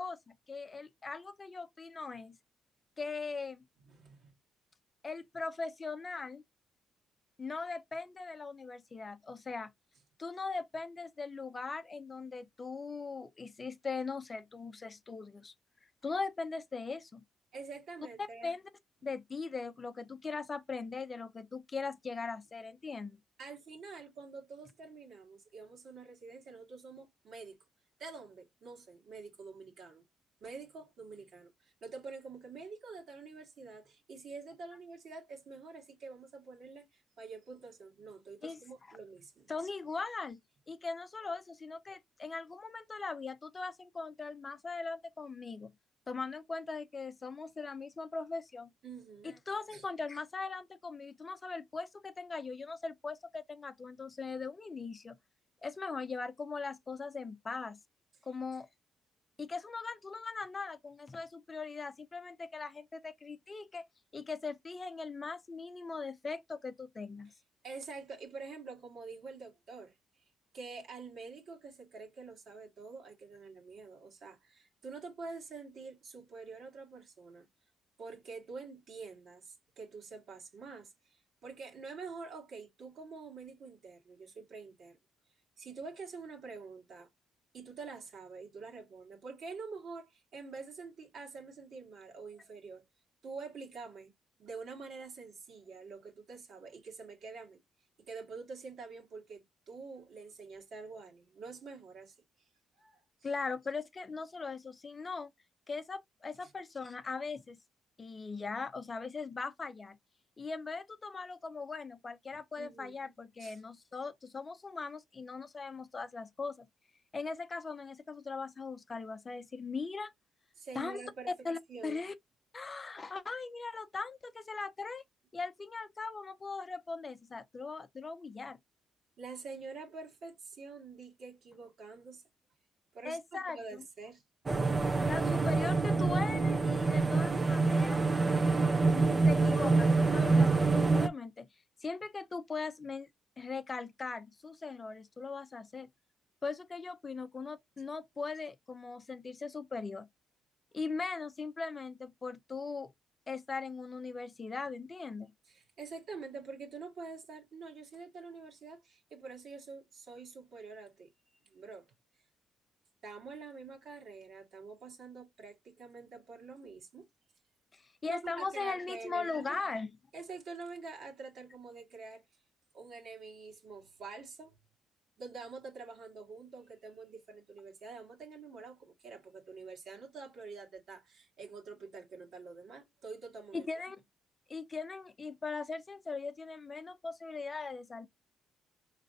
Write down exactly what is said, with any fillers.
cosa, que el, algo que yo opino es que el profesional no depende de la universidad. O sea, tú no dependes del lugar en donde tú hiciste, no sé, tus estudios. Tú no dependes de eso. Exactamente. Tú dependes de ti, de lo que tú quieras aprender, de lo que tú quieras llegar a hacer, ¿entiendes? Al final, cuando todos terminamos y vamos a una residencia, nosotros somos médicos. ¿De dónde? No sé, médico dominicano. Médico dominicano. No te ponen como que médico de tal universidad. Y si es de tal universidad, es mejor, así que vamos a ponerle mayor puntuación. No, todo es lo mismo. Son igual. Y que no solo eso, sino que en algún momento de la vida tú te vas a encontrar más adelante conmigo, tomando en cuenta de que somos de la misma profesión, uh-huh. y tú te vas a encontrar más adelante conmigo y tú no sabes el puesto que tenga yo, yo no sé el puesto que tenga tú, entonces de un inicio es mejor llevar como las cosas en paz, como, y que eso no tú no ganas nada con eso de superioridad, simplemente que la gente te critique y que se fije en el más mínimo defecto que tú tengas. Exacto, y por ejemplo, como dijo el doctor, que al médico que se cree que lo sabe todo hay que tenerle miedo. O sea, tú no te puedes sentir superior a otra persona porque tú entiendas que tú sepas más. Porque no es mejor, ok, tú como médico interno, yo soy preinterno, si tú ves que haces una pregunta y tú te la sabes y tú la respondes, ¿por qué no mejor, en vez de sentir, hacerme sentir mal o inferior, tú explícame de una manera sencilla lo que tú te sabes y que se me quede a mí? Y que después tú te sientas bien porque tú le enseñaste algo a alguien. ¿No es mejor así? Claro, pero es que no solo eso, sino que esa, esa persona a veces, y ya, o sea, a veces va a fallar. Y en vez de tú tomarlo como, bueno, cualquiera puede uh-huh. fallar porque nosotros somos humanos y no nos sabemos todas las cosas. En ese caso, no, en ese caso tú la vas a buscar y vas a decir, mira, tanto que se la cree. Ay, mira lo tanto que se la cree. Y al fin y al cabo no puedo responder eso. O sea, tú lo, tú lo vas a humillar. La señora perfección di que equivocándose. Pero eso no puede ser. La superior que tú eres y de todas maneras te equivocas. Obviamente, siempre que tú puedas recalcar sus errores, tú lo vas a hacer. Por eso que yo opino que uno no puede como sentirse superior. Y menos simplemente por tú estar en una universidad, ¿entiendes? Exactamente, porque tú no puedes estar, no, yo soy de tal universidad y por eso yo soy, soy superior a ti. Bro, estamos en la misma carrera, estamos pasando prácticamente por lo mismo. Y no estamos en el mismo lugar. Exacto, no venga a tratar como de crear un enemismo falso, donde vamos a estar trabajando juntos, aunque estemos en diferentes universidades, vamos a estar en el mismo lado como quiera, porque tu universidad no te da prioridad de estar en otro hospital que no están los demás. Todo y todo estamos y tienen, y tienen, y para ser sincero, ellos tienen menos posibilidades de, sal,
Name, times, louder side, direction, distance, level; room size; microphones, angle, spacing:
voice 1, 0.0-2.4 3.0-3.6 5.0-6.4 7.4-9.7 10.2-15.5 16.0-17.2 18.4-18.6 19.0-23.2 38.4-38.6 38.9-39.0 39.5-40.4 40.7-45.7 46.1-48.7 49.2-55.2 55.6-57.8 58.3-58.7 59.4-63.9 64.1-67.3 103.2-105.3 105.7-107.6 108.0-110.0 110.4-116.7 117.1-120.1 120.7-121.0 121.4-122.1 122.5-125.0 125.3-128.6 133.0-133.6 135.1-138.0 138.9-141.5 141.8-143.1 143.4-145.9 146.4-150.1 150.7-152.9 153.3-155.3 167.7-169.9 183.5-184.0 184.5-188.1, left 4 dB, 30° left, 0.6 m, -40 dB
voice 2, 3.8-4.3 17.5-18.5 23.4-27.6 28.0-30.0 30.4-39.5 48.8-49.4 49.7-49.8 67.6-69.9 70.5-77.5 78.0-85.0 85.6-87.1 87.5-92.8 93.2-94.1 94.4-97.6 98.0-102.5 102.8-103.0 106.4-106.5 112.6-113.1 113.4-113.6 120.6-121.3 121.7-122.0 129.2-132.2 132.9-134.2 155.5-161.1 161.4-161.9 163.0-167.1 168.0-169.6 170.1-172.2 172.7-174.6 175.2-183.7, right 4 dB, 65° right, 1.9 m, -47 dB
sound 1, 134.5-141.1, right 3 dB, 25° right, 0.5 m, -26 dB
5.1 x 3.2 x 2.6 m
cardioid pair, 90°, 0 cm